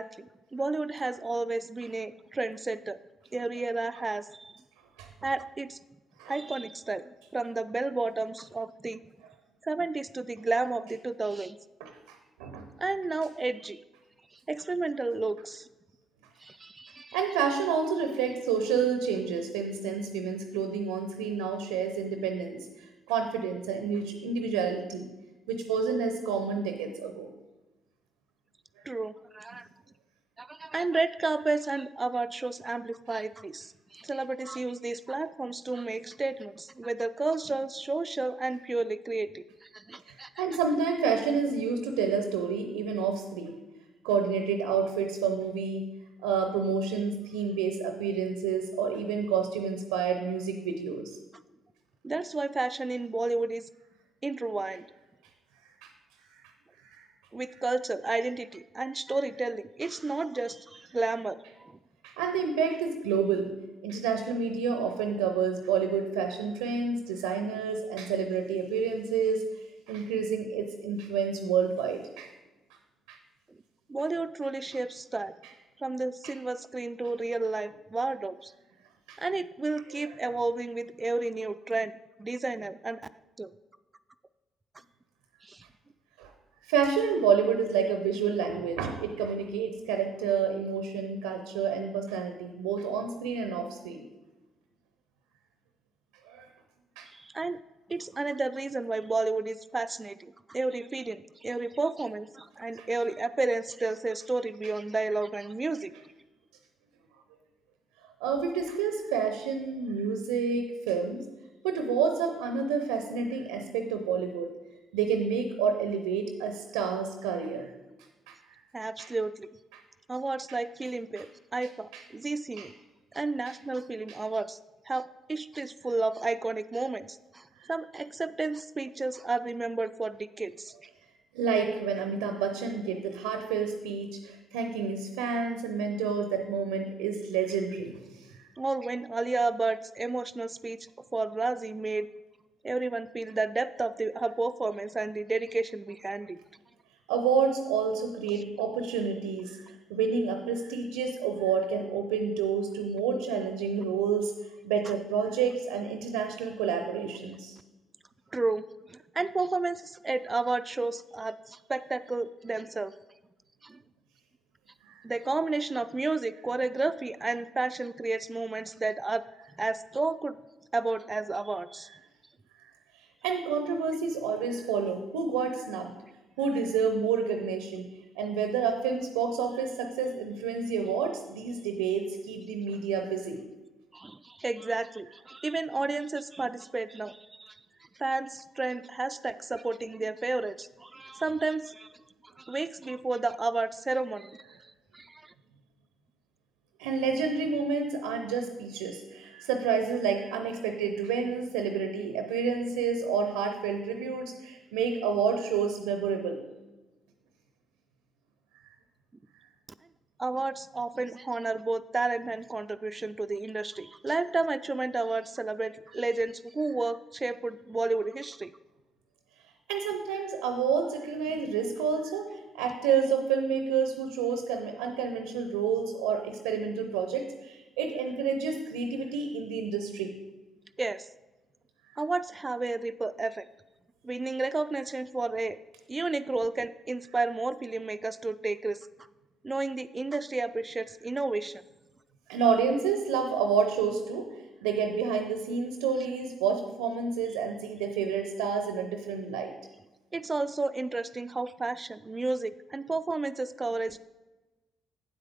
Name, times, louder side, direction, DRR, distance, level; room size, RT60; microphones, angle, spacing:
voice 1, 0.0-3.0 3.3-4.6 5.2-5.8 6.3-7.0 7.3-9.0 9.6-11.6 12.8-13.8 14.5-15.7 16.4-17.2 28.8-29.7 30.4-40.3 52.0-53.7 54.2-54.9 57.3-61.8 73.5-73.6 73.9-75.3 75.8-78.5 79.2-81.9 82.2-83.0 83.4-83.5 85.4-85.6 97.1-97.6 97.9-105.9 118.7-119.5 120.1-122.7 123.1-124.6 124.9-130.7 138.6-140.8 141.1-142.1 142.6-146.4 158.3-162.9 163.6-163.8 165.0-169.2 169.6-170.4 170.7-171.9 183.9-187.6 188.0-191.9 192.4-194.4 194.9-195.3 210.2-218.5 230.8-231.1 232.0-233.5 234.0-235.6 235.9-238.9 239.4-241.6 250.1-254.0, right 3 dB, 30° right, 14 dB, 0.4 m, -32 dB
voice 2, 11.8-12.7 17.1-25.1 25.5-27.3 40.1-43.6 44.0-45.9 46.2-51.2 55.8-55.9 56.8-57.0 62.0-63.5 63.8-69.5 69.9-72.3 73.1-73.2 76.2-76.3 79.1-79.2 80.0-80.1 86.2-86.3 86.6-94.0 96.3-96.5 97.0-97.1 102.8-102.9 108.2-111.2 111.6-114.5 114.9-117.7 118.3-118.4 119.0-119.1 119.7-119.8 121.2-121.3 121.9-122.0 122.6-122.7 123.5-123.6 124.1-124.2 127.6-127.7 131.3-138.3 147.1-149.6 149.9-154.3 154.6-157.6 173.0-176.0 176.4-177.8 178.2-183.4 196.8-206.4 219.7-230.1 242.3-244.3 244.6-249.5, right 6 dB, 80° right, 7 dB, 0.6 m, -29 dB
9.2 x 8.0 x 3.6 m, 1.1 s
hypercardioid pair, 40°, 0 cm